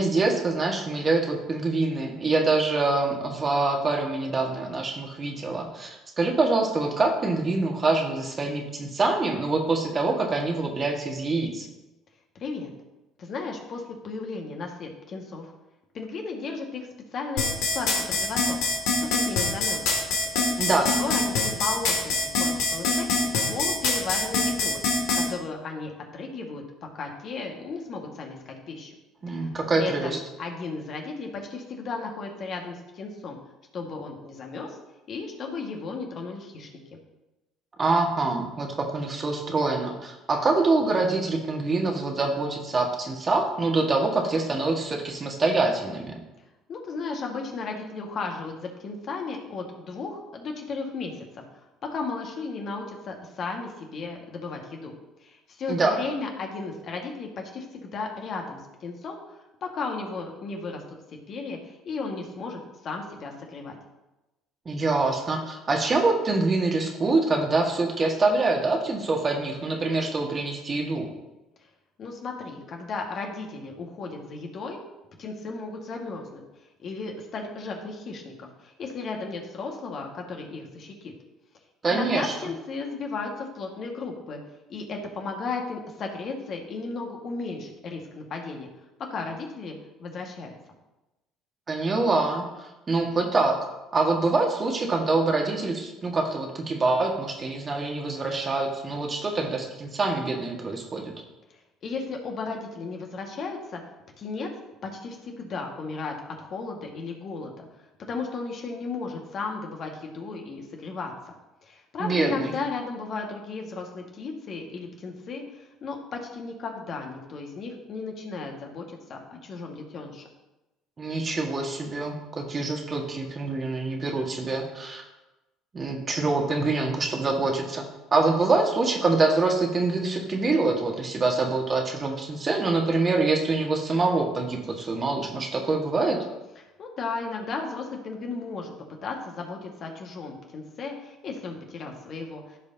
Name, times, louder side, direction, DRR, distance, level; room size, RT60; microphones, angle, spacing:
voice 1, 0.0-11.7 20.6-20.9 29.2-30.2 37.8-46.2 55.7-56.0 64.7-71.1 81.8-82.3 91.7-92.4 92.9-93.6 93.9-101.0 112.0-112.5 121.0-125.0 125.7-127.8 128.1-136.2, right 3 dB, 35° right, 1 dB, 1.9 m, -25 dB
voice 2, 13.2-15.5 15.9-16.9 17.1-18.6 19.0-19.8 20.3-20.4 20.8-23.1 23.5-24.8 25.1-26.6 26.9-28.4 28.7-28.9 29.3-33.4 33.7-34.8 35.1-37.0 46.7-51.2 51.8-54.9 55.2-60.8 61.3-63.8 72.0-74.8 75.2-76.4 76.8-81.1 81.9-84.4 84.7-88.7 89.1-90.5 101.8-103.8 104.2-104.5 104.8-107.7 108.1-111.4 111.6-120.2 136.6-138.7 139.0-142.6, left 4 dB, 50° left, 1 dB, 1.8 m, -35 dB
sound 1, 17.4-25.2, left 3 dB, 70° left, 2.4 m, -24 dB
15.5 x 5.2 x 2.9 m, 1.0 s
hypercardioid pair, 60°, 0 cm